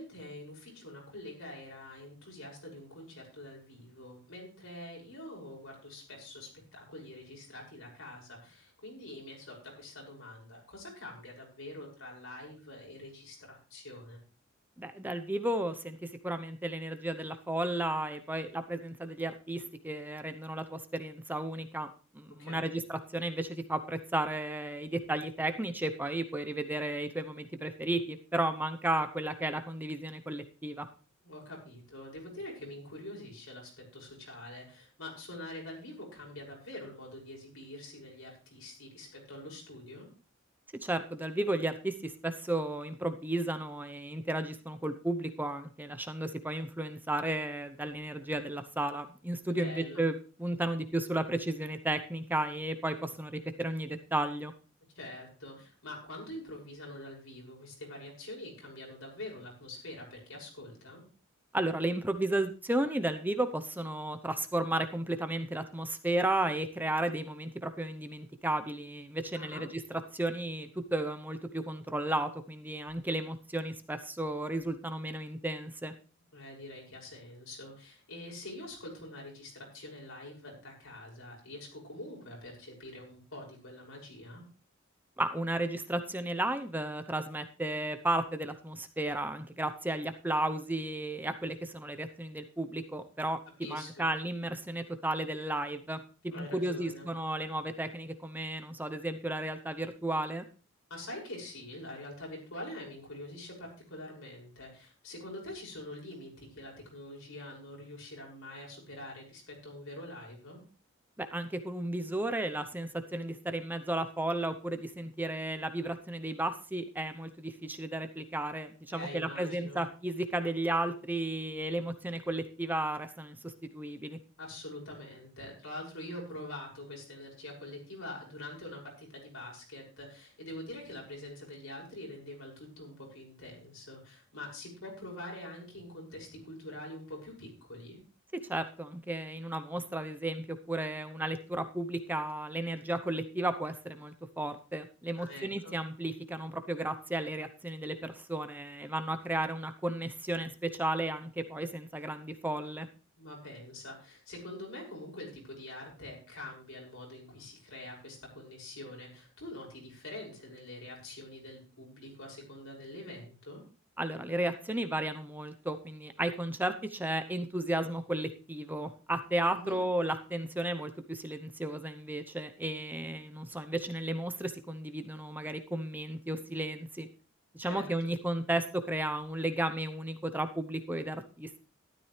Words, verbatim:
In ufficio una collega era entusiasta di un concerto dal vivo, mentre io guardo spesso spettacoli registrati da casa, quindi mi è sorta questa domanda: cosa cambia davvero tra live e registrazione? Beh, dal vivo senti sicuramente l'energia della folla e poi la presenza degli artisti che rendono la tua esperienca unica. Mhmm, Ok, una registrazione invece ti fa apprezzare i dettagli tecnici e poi puoi rivedere i tuoi momenti preferiti, però manca quella che è la condivisione collettiva. ho capito. Devo dire che mi incuriosisce l'aspetto sociale, ma suonare dal vivo cambia davvero il modo di esibirsi degli artisti rispetto allo studio? Sì, certo, dal vivo gli artisti spesso improvvisano e interagiscono col pubblico anche, lasciandosi poi influenzare dall'energia della sala. In studio Bello. invece puntano di più sulla precisione tecnica e poi possono ripetere ogni dettaglio. Certo, ma quando improvvisano dal vivo queste variazioni cambiano davvero l'atmosfera per chi ascolta? Allora, le improvvisazioni dal vivo possono trasformare completamente l'atmosfera e creare dei momenti proprio indimenticabili. Invece nelle Ah, registrazioni tutto è molto più controllato, quindi anche le emozioni spesso risultano meno intense. eh, direi che ha senso. E se io ascolto una registrazione live da casa, riesco comunque a percepire un po' di quella magia? Ma una registrazione live eh, trasmette parte dell'atmosfera, anche grazie agli applausi e a quelle che sono le reazioni del pubblico, però ti Capisco, manca l'immersione totale del live. Ti hai ragione. incuriosiscono le nuove tecniche come, non so, ad esempio la realtà virtuale? Ma sai che sì, la realtà virtuale mi incuriosisce particolarmente. Secondo te ci sono limiti che la tecnologia non riuscirà mai a superare rispetto a un vero live? Beh, anche con un visore la sensazione di stare in mezzo alla folla oppure di sentire la vibrazione dei bassi è molto difficile da replicare. Diciamo Eh, che la immagino. presenza fisica degli altri e l'emozione collettiva restano insostituibili. Assolutamente. Tra l'altro io ho provato questa energia collettiva durante una partita di basket e devo dire che la presenza degli altri rendeva il tutto un po' più intenso, ma si può provare anche in contesti culturali un po' più piccoli? Sì, certo, anche in una mostra, ad esempio, oppure una lettura pubblica, l'energia collettiva può essere molto forte. Le Ah, emozioni si ecco. amplificano proprio grazie alle reazioni delle persone e vanno a creare una connessione speciale anche poi senza grandi folle. Ma pensa, secondo me comunque il tipo di arte cambia il modo in cui si crea questa connessione. Tu noti differenze nelle reazioni del pubblico a seconda dell'evento? Allora, le reazioni variano molto, quindi ai concerti c'è entusiasmo collettivo, a Mhm. teatro l'attenzione è molto più silenziosa invece e non so, invece nelle mostre si condividono magari commenti o silenzi. Diciamo che Certo. ogni contesto crea un legame unico tra pubblico ed artisti.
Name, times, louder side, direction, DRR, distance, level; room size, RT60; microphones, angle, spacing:
voice 1, 0.0-14.2 22.4-22.7 31.2-40.1 49.6-50.0 55.0-61.0 69.3-69.7 76.3-84.4 93.6-94.1 96.3-97.1 100.9-110.6 118.9-119.8 124.4-138.0 145.1-145.8 153.2-163.6 169.4-169.8 177.6-178.1, left 1 dB, 80° left, -2 dB, 6.3 m, -45 dB
voice 2, 14.8-21.9 22.1-30.9 40.8-54.5 61.5-69.8 70.1-75.9 85.2-100.4 111.2-124.2 138.5-152.9 164.0-177.1 177.5-181.6, right 1 dB, 10° right, 9 dB, 0.8 m, -34 dB
13.0 x 12.0 x 3.3 m, 0.36 s
head